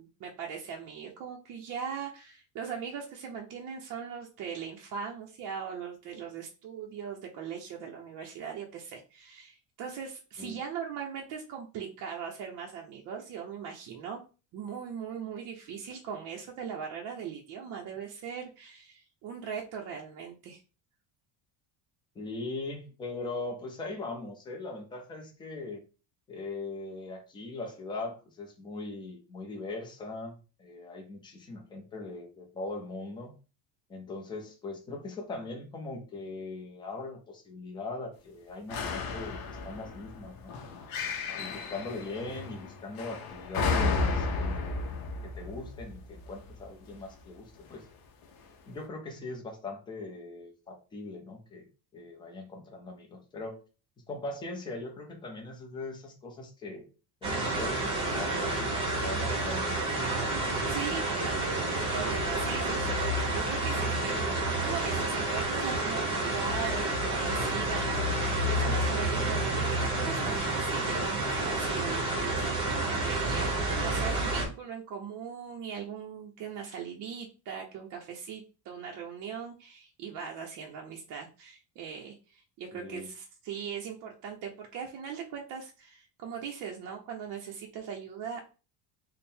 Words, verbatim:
me parece a mí. Como que ya los amigos que se mantienen son los de la infancia o los de los estudios, de colegio, de la universidad, yo qué sé. Entonces, si ya normalmente es complicado hacer más amigos, yo me imagino muy, muy, muy difícil con eso de la barrera del idioma. Debe ser un reto realmente. Y, pero pues ahí vamos, ¿eh? La ventaja es que eh, aquí la ciudad pues, es muy, muy diversa, eh, hay muchísima gente de, de todo el mundo. Entonces, pues creo que eso también como que abre la posibilidad a que hay más gente que está en las mismas, ¿no? Y buscándole bien y buscando actividades que, que te gusten y que encuentres a alguien más que le guste, pues yo creo que sí es bastante factible, ¿no? Que, que vaya encontrando amigos, pero pues con paciencia, yo creo que también es de esas cosas que... En común y algún que una salidita, que un cafecito, una reunión y vas haciendo amistad. Eh, yo creo que Sí, sí es importante porque al final de cuentas, como dices, ¿no? Cuando necesitas ayuda,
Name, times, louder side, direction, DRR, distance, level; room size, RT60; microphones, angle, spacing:
voice 1, 0.0-14.2 14.5-20.6 60.7-61.5 61.9-73.5 73.8-88.4, right 7 dB, 45° right, 0 dB, 0.5 m, -40 dB
voice 2, 22.2-25.8 26.3-33.3 33.9-40.9 41.4-44.9 45.2-47.9 48.7-51.7 51.9-53.6 54.1-56.8 57.2-59.8 82.7-83.1, left 2 dB, 10° left, 1 dB, 0.3 m, -40 dB
sound 1, 38.7-46.9 47.7-47.8, left 4 dB, 50° left, 0.7 m, -33 dB
sound 2, 57.2-74.4, right 2 dB, 10° right, 0.8 m, -29 dB
3.4 x 2.1 x 4.2 m, 0.34 s
cardioid pair, 180°, 46 cm